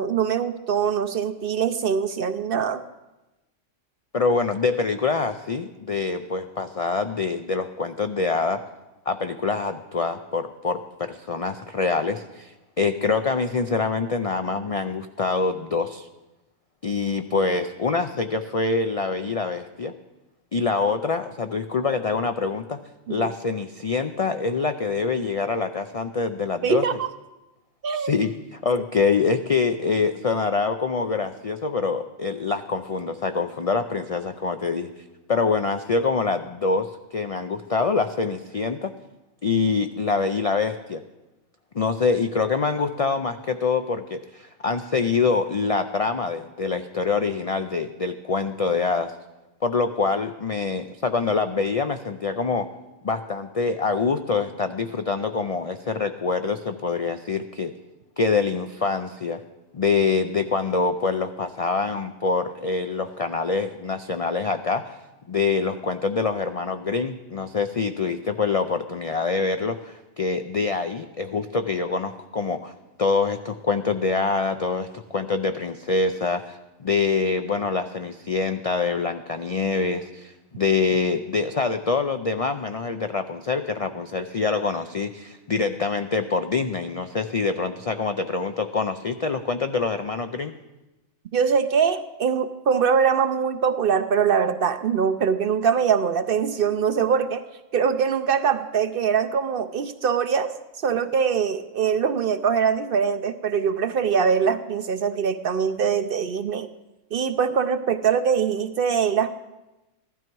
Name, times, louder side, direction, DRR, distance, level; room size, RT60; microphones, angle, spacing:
voice 1, 0.0-2.8 23.1-23.3 26.6-27.1 27.8-28.1 91.3-97.5 97.7-106.7 107.1-109.3, right 7 dB, 60° right, 11 dB, 0.7 m, -23 dB
voice 2, 4.1-8.6 9.1-16.1 16.8-19.9 20.5-22.8 23.1-26.9 28.0-34.9 35.3-38.9 39.4-41.0 41.7-49.1 49.6-52.7 53.0-57.7 58.2-59.4 59.7-65.0 65.3-72.7 73.0-90.5, left 4 dB, 65° left, 8 dB, 0.3 m, -25 dB
15.5 x 12.5 x 4.6 m, 1.0 s
omnidirectional pair, 1.3 m